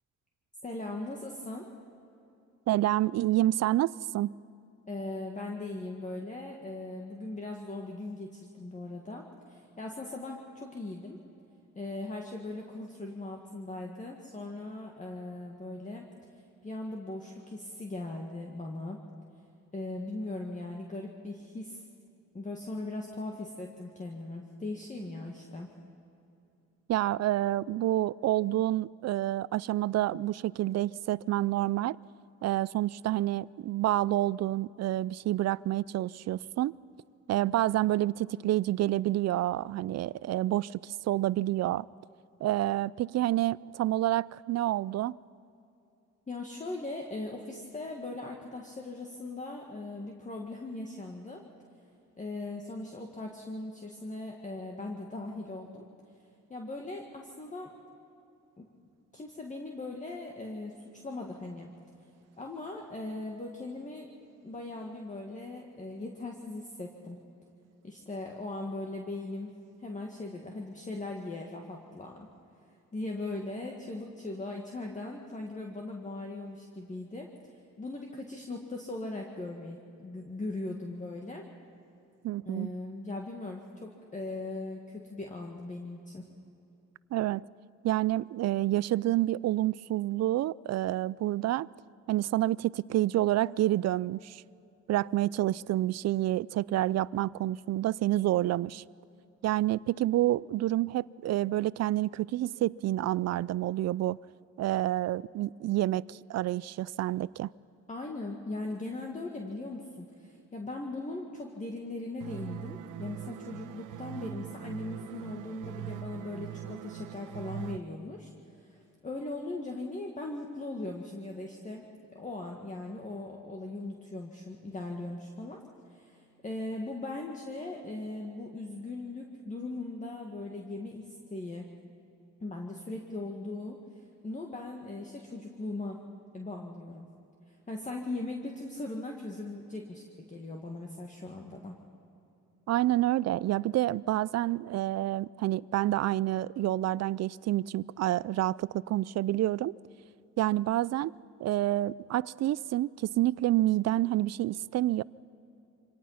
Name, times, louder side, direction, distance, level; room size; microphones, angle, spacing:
voice 1, 0.6-1.7 4.9-11.2 11.8-16.1 16.3-19.0 19.7-21.8 22.3-25.7 46.3-51.4 52.2-55.9 56.5-57.7 58.6-58.7 59.1-60.7 61.0-61.7 62.4-64.1 64.4-67.2 67.8-69.5 69.8-72.3 72.9-77.3 77.5-81.5 82.4-86.2 107.9-121.9 122.1-125.6 125.9-131.6 132.4-136.0 136.3-137.1 137.5-140.0 140.3-141.7, left 2 dB, 25° left, 1.9 m, -39 dB
voice 2, 2.7-4.3 26.9-32.0 32.4-36.7 37.3-41.9 42.4-45.2 82.2-82.7 87.1-87.4 87.8-91.7 92.1-94.4 94.9-98.8 99.4-104.2 104.6-107.5 142.7-149.7 150.4-151.1 151.4-155.0, right 15 dB, 60° right, 0.4 m, -28 dB
sound 1, 112.2-117.8, right 13 dB, 85° right, 0.7 m, -42 dB
25.5 x 18.0 x 5.8 m
cardioid pair, 90°, 30 cm